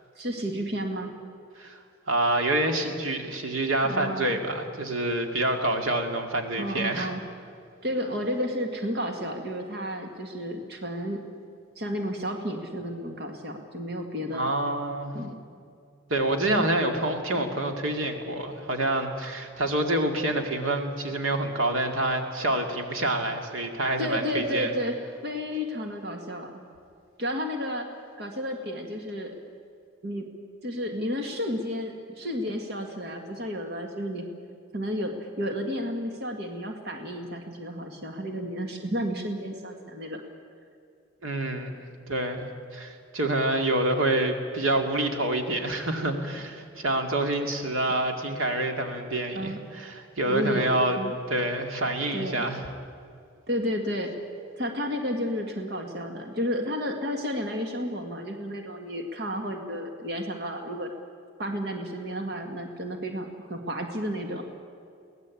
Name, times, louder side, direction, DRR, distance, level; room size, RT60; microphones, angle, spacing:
voice 1, 0.2-1.1 3.8-4.4 6.5-7.2 7.8-11.2 11.8-14.5 15.1-15.4 24.0-25.0 25.2-26.6 27.2-27.9 28.2-29.3 30.0-30.3 30.6-34.3 34.7-40.2 49.3-49.6 50.3-50.7 51.0-51.1 52.1-52.5 53.5-54.1 54.6-60.9 61.4-64.4, equal, 55° right, 4 dB, 2.0 m, -32 dB
voice 2, 2.1-7.1 14.3-15.2 16.1-24.7 41.2-41.7 42.1-42.5 42.7-51.0 51.3-52.6, right 1 dB, 80° right, 4 dB, 2.3 m, -27 dB
23.5 x 18.0 x 8.5 m, 2.3 s
head